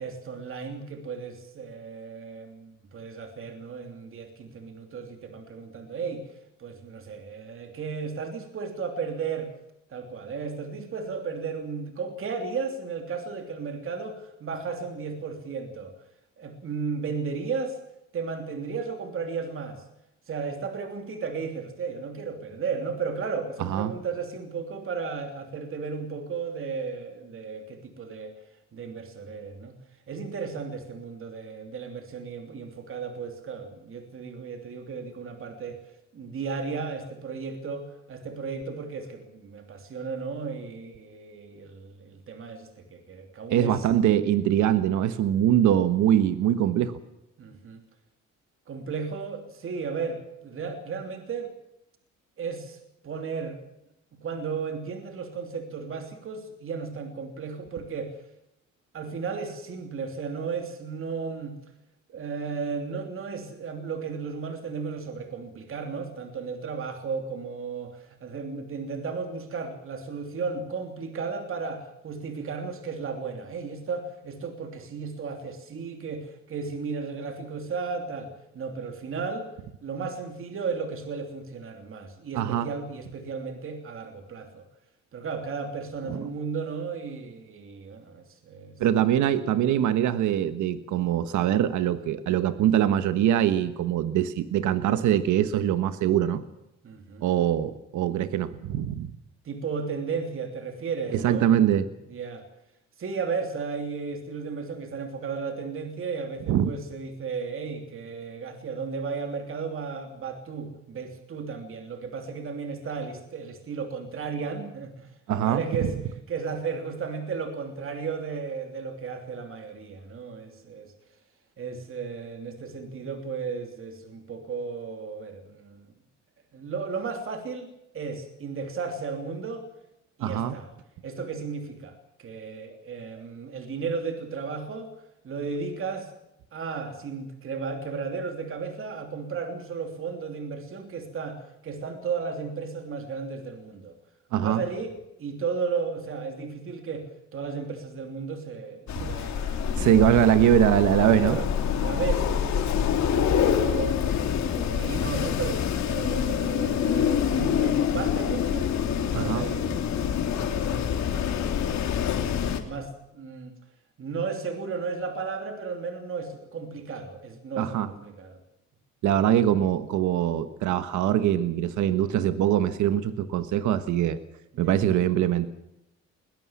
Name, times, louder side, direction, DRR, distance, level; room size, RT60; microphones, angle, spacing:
voice 1, 0.0-6.3 6.6-9.5 9.9-15.9 16.4-17.8 18.1-19.8 20.3-28.3 28.7-29.7 30.1-35.8 36.1-43.9 47.4-47.8 48.7-51.5 52.4-52.8 53.0-53.6 54.2-58.2 58.9-61.6 62.1-79.5 79.8-84.6 85.1-88.8 96.8-97.2 99.4-101.6 102.1-102.5 103.0-115.1 115.4-116.0 116.3-120.9 121.6-125.9 126.5-127.7 127.9-129.6 130.2-130.7 131.0-134.9 135.2-136.1 136.5-143.9 144.4-150.5 150.9-151.5 151.8-162.3 162.6-163.6 164.0-168.4 174.5-174.9, right 5 dB, 45° right, 5 dB, 3.1 m, -34 dB
voice 2, 23.6-23.9 43.5-46.9 82.3-82.7 86.1-86.2 88.8-96.4 97.2-99.1 101.1-101.9 106.5-106.7 115.3-115.6 130.2-130.6 144.3-144.6 149.0-149.1 149.8-151.4 159.1-159.5 167.6-167.9 169.0-174.2 174.6-175.5, right 11 dB, 85° right, 11 dB, 1.3 m, -23 dB
Wind, 148.9-162.6, left 8 dB, 70° left, 3.2 m, -26 dB
21.0 x 20.5 x 7.3 m, 0.85 s
cardioid pair, 125°, 29 cm